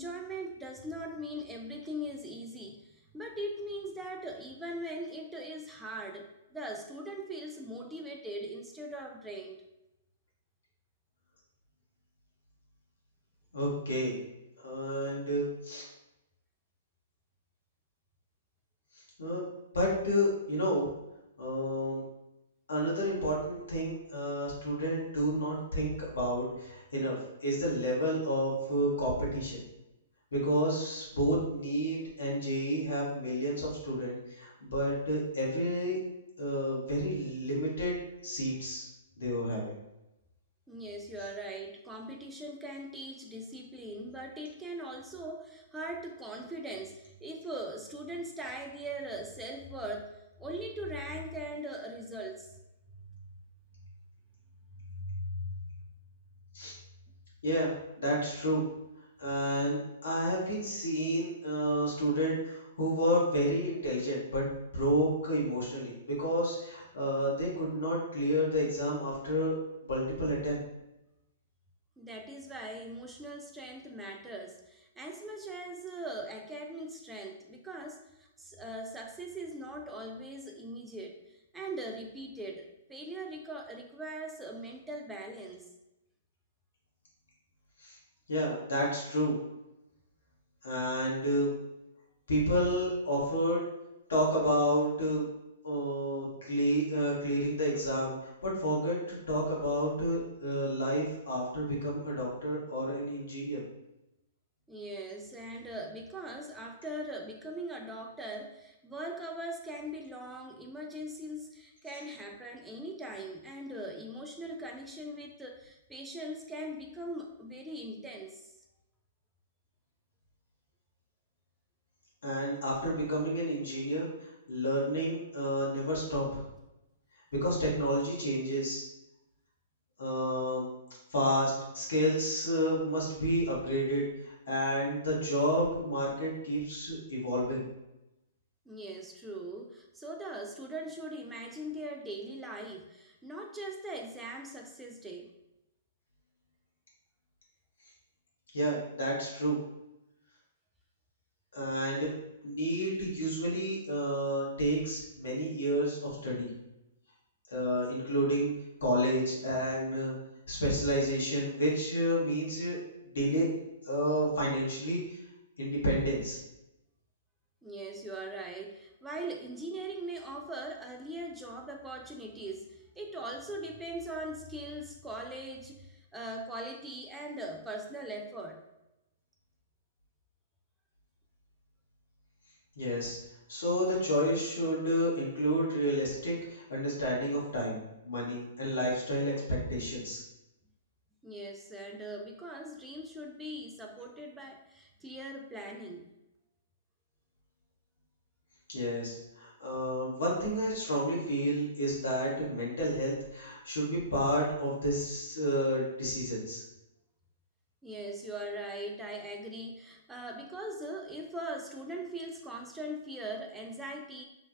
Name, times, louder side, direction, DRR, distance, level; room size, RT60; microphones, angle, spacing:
voice 1, 0.0-9.6 40.7-50.1 50.4-52.6 54.9-55.7 72.0-85.7 104.7-118.5 138.7-145.3 167.6-178.6 191.2-196.1 207.8-214.2, right 1 dB, 10° right, 1 dB, 0.3 m, -41 dB
voice 2, 13.5-14.2 14.6-15.9 19.2-19.5 19.7-20.9 21.4-22.0 22.7-29.6 30.3-36.0 36.4-38.0 38.2-38.9 39.2-39.7 56.5-56.7 57.4-58.6 59.2-64.5 64.7-69.5 69.8-70.6 87.8-88.0 88.3-89.4 90.6-91.5 92.3-93.6 94.1-95.2 95.6-98.1 98.4-103.6 122.2-126.4 127.3-128.8 130.0-130.7 131.1-137.6 148.5-149.6 151.5-152.1 152.4-156.5 157.5-158.5 158.8-160.1 160.5-162.8 163.1-163.5 163.8-165.2 165.6-166.4 182.8-183.2 183.5-187.8 188.0-190.2 198.7-206.6, equal, 70° left, -4 dB, 1.1 m, -30 dB
3.3 x 2.2 x 2.6 m, 0.90 s
figure-of-eight pair, 115°, 0 cm